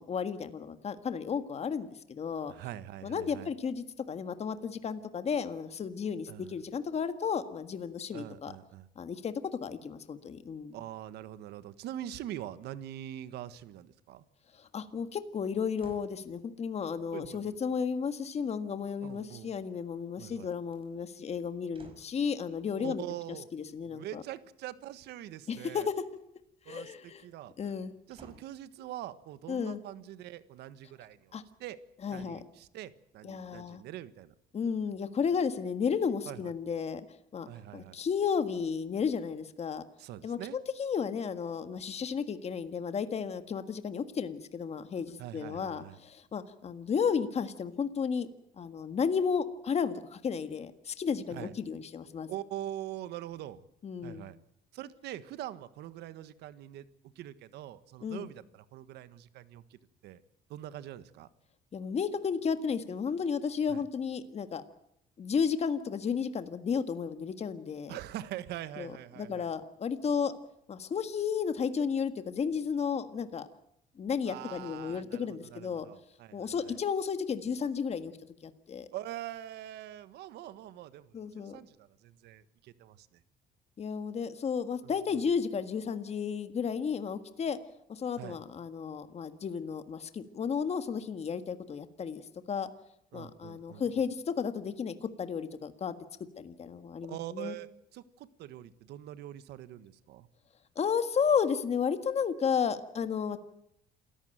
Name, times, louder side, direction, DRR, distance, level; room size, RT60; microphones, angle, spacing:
voice 1, 0.0-2.5 3.0-8.5 8.9-10.8 14.5-23.0 23.5-24.2 25.5-25.9 26.7-27.2 27.6-27.9 29.5-29.8 31.3-31.4 32.0-32.4 33.2-33.8 34.5-37.0 37.3-39.8 40.2-48.3 48.6-52.3 53.8-54.2 58.0-58.3 61.7-64.6 65.2-68.0 68.8-68.9 69.2-70.4 70.7-73.5 74.0-75.9 76.3-78.1 78.4-78.9 81.1-81.6 83.8-87.6 87.9-92.7 93.1-95.9 96.4-97.5 100.7-103.4, left 6 dB, 40° left, 10 dB, 1.7 m, -33 dB
voice 2, 2.5-3.5 6.3-6.6 8.1-8.9 10.7-14.2 17.1-17.6 19.0-19.5 20.2-20.5 22.8-23.5 23.8-25.9 26.6-27.5 28.1-31.3 31.6-31.8 32.1-34.3 36.2-36.5 37.4-38.0 40.0-40.6 45.2-46.0 51.3-51.5 52.3-53.6 54.0-54.4 54.7-60.2 60.5-61.3 63.7-63.8 67.9-69.5 74.3-76.8 78.9-83.2 84.8-85.2 88.2-88.4 93.1-94.1 97.1-100.3, right 12 dB, 80° right, 14 dB, 1.5 m, -43 dB
sound 1, 15.8-16.2 18.7-19.5 20.4-20.8 21.7-22.2 25.7-26.3 28.1-28.7 29.3-29.4, right 2 dB, 35° right, 5.4 m, -56 dB
27.5 x 14.5 x 9.0 m, 0.76 s
cardioid pair, 110°, 17 cm